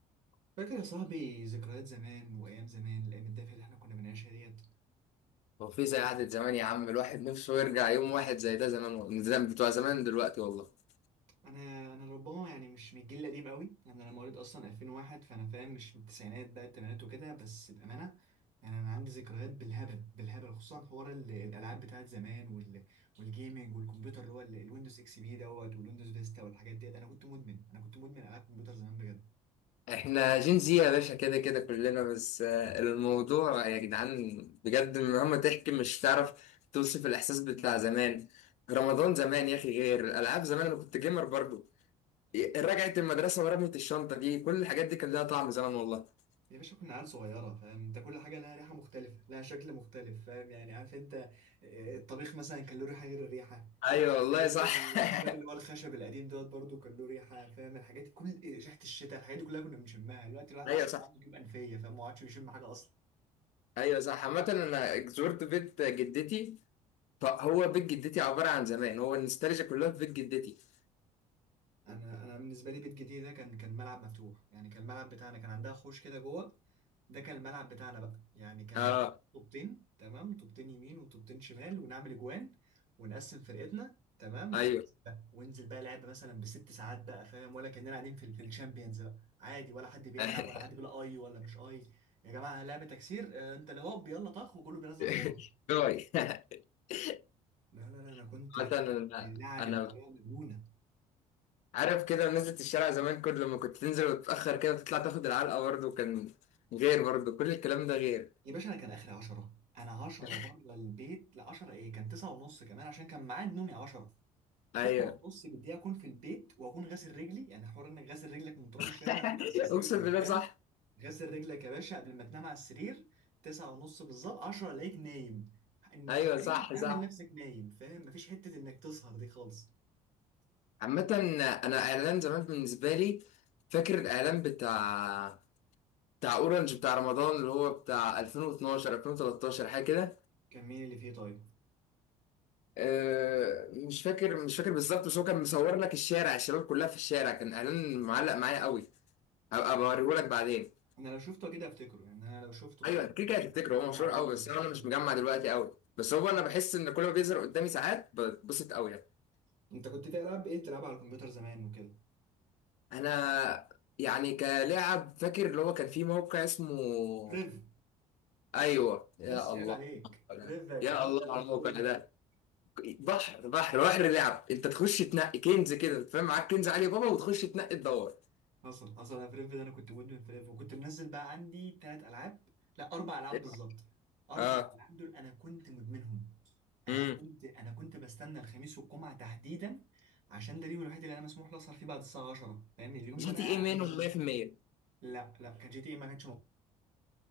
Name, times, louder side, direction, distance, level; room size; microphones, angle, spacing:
voice 1, 0.6-4.7 11.4-18.3 18.6-29.3 46.5-53.7 54.3-62.9 71.9-76.6 77.1-79.0 79.3-83.9 84.2-84.7 85.0-95.4 97.7-98.8 99.2-100.7 108.4-114.1 114.8-120.5 121.0-125.6 125.9-129.7 140.5-141.5 151.0-153.4 153.7-155.0 159.7-162.0 167.3-167.7 169.2-171.9 178.6-182.4 182.8-183.8 184.3-186.4 186.9-194.2 195.0-196.4, right 4 dB, 65° right, 1.9 m, -45 dB
voice 2, 5.6-10.7 29.9-38.4 38.7-41.6 42.3-46.1 53.8-55.4 60.7-61.0 63.8-66.6 67.2-70.5 78.7-79.2 84.5-84.8 90.2-90.6 95.0-96.6 96.9-97.2 98.5-99.3 99.6-99.9 101.7-106.3 106.7-108.3 110.2-110.5 114.7-115.1 118.8-120.5 126.1-127.0 130.8-133.2 133.7-135.4 136.2-140.1 142.8-148.9 149.5-150.7 152.8-159.0 162.9-163.7 164.0-167.3 168.5-169.8 170.3-170.5 170.8-172.0 172.8-178.2 184.4-184.7 186.9-187.2 193.2-194.5, left 13 dB, 65° left, 0.4 m, -32 dB
5.1 x 3.8 x 2.5 m
cardioid pair, 160°, 13 cm